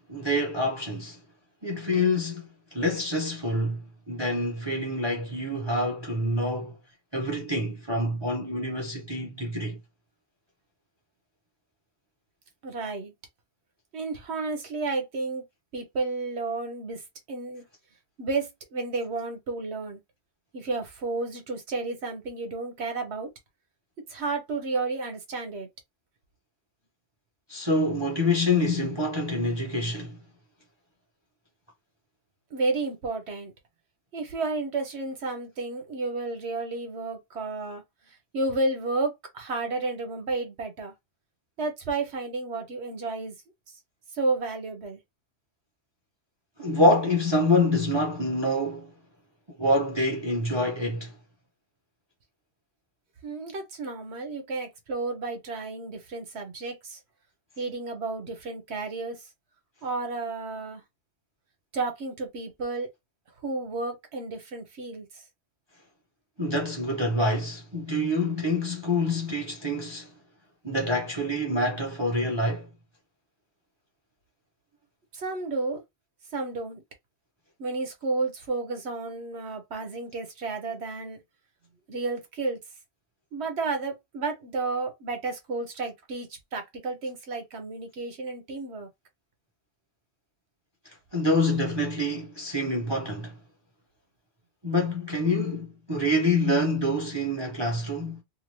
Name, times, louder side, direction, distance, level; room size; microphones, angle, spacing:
voice 1, 0.1-1.2 1.6-6.8 7.1-9.8 27.5-30.2 46.6-48.9 49.6-51.1 66.4-70.1 70.6-72.7 90.8-93.4 94.6-98.2, left 1 dB, 25° right, 0.6 m, -26 dB
voice 2, 12.6-13.1 13.9-15.4 15.7-17.0 17.3-17.6 18.2-20.0 20.5-23.3 24.1-25.7 32.5-33.5 34.1-37.8 38.3-40.9 41.6-43.3 44.1-45.0 53.2-57.0 57.6-59.2 59.8-60.8 61.7-62.9 63.4-65.1 75.1-75.8 76.3-76.8 77.6-81.2 81.9-82.6 83.3-88.9, right 3 dB, 60° right, 1.1 m, -31 dB
2.8 x 2.3 x 3.2 m
omnidirectional pair, 1.3 m